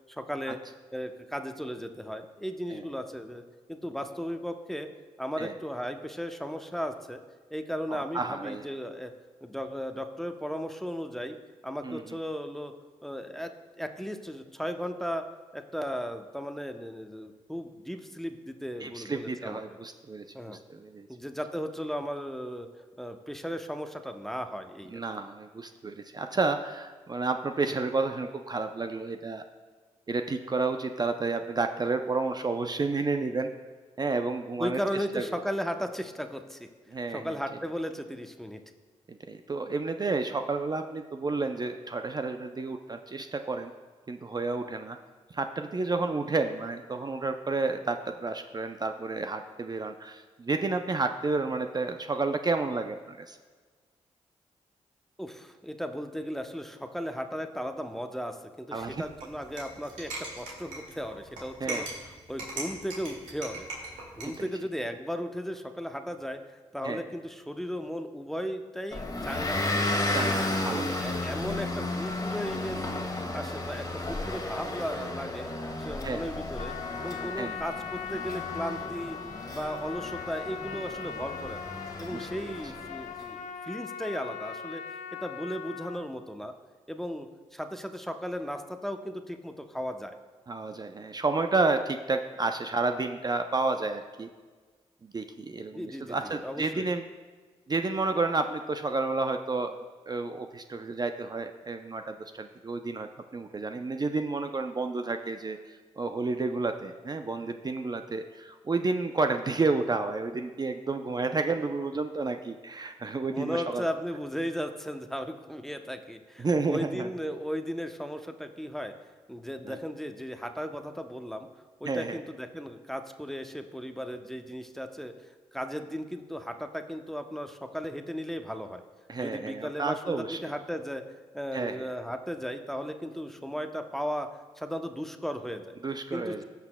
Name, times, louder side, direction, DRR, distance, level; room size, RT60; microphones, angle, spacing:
voice 1, 0.1-0.6 0.9-3.4 3.7-4.9 5.2-7.2 7.5-9.1 9.4-11.4 11.6-12.7 13.0-13.5 13.8-15.2 15.5-19.8 20.3-20.6 21.1-22.7 23.0-25.0 34.6-36.7 37.1-38.6 55.2-61.9 62.3-63.7 64.2-66.4 66.7-70.2 70.7-73.0 73.3-75.5 75.8-79.2 79.5-81.6 82.0-84.8 85.2-86.5 86.9-90.2 95.7-96.9 113.3-118.9 119.3-121.5 121.8-128.8 129.2-131.0 131.3-134.3 134.6-135.8 136.1-136.4, equal, ahead, 6 dB, 0.7 m, -36 dB
voice 2, 7.9-8.6 11.8-12.0 18.8-21.1 24.9-29.4 30.1-33.5 34.0-34.8 35.2-35.3 36.9-37.3 39.1-43.7 44.1-45.0 45.3-53.4 58.7-59.0 61.6-61.9 64.4-64.5 66.8-67.0 70.1-70.8 76.0-76.2 77.4-77.6 82.1-82.3 90.5-94.3 95.0-97.0 97.7-99.7 100.1-105.6 106.0-113.9 116.4-117.1 119.7-119.8 121.8-122.2 129.1-130.4 131.5-131.8 135.8-136.4, right 3 dB, 30° right, 6 dB, 0.5 m, -31 dB
sound 1, 58.8-64.4, right 2 dB, 80° right, 2.0 m, -41 dB
Motor vehicle (road) / Engine, 68.9-83.1, left 2 dB, 30° left, 1.5 m, -33 dB
Trumpet, 76.6-86.0, left 7 dB, 70° left, 0.6 m, -40 dB
17.0 x 5.8 x 2.2 m, 1.4 s
supercardioid pair, 45°, 13 cm